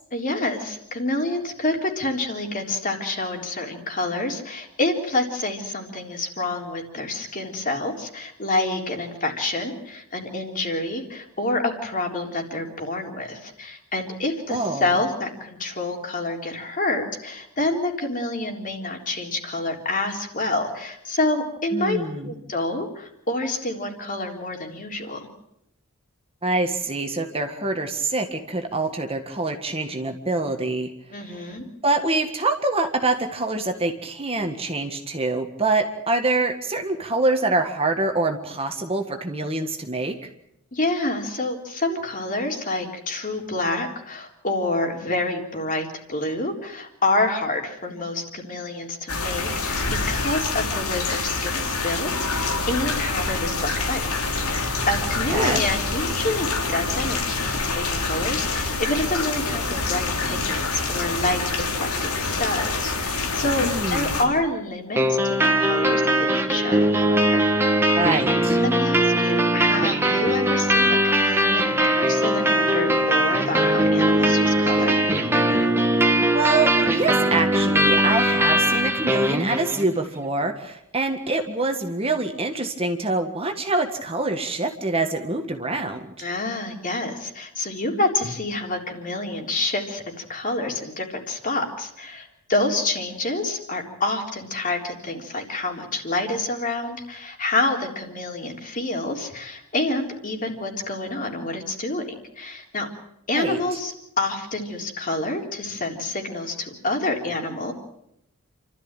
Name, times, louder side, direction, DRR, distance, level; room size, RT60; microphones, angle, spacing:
voice 1, 0.1-22.0 22.3-25.3 31.1-31.6 40.7-54.0 54.4-67.4 68.6-74.9 86.2-102.9 103.3-107.7, left 2 dB, 40° left, 2 dB, 3.7 m, -27 dB
voice 2, 14.5-14.9 21.7-22.3 26.4-30.9 31.3-31.4 31.8-40.2 55.3-55.6 63.6-64.2 67.9-68.6 76.3-86.1 103.3-103.6, right 2 dB, 25° right, 5 dB, 1.7 m, -25 dB
sound 1, 49.1-64.2, left 3 dB, 90° left, 3.7 m, -26 dB
sound 2, 64.9-79.9, right 1 dB, 10° right, 1.6 m, -20 dB
29.0 x 13.5 x 9.0 m, 0.81 s
head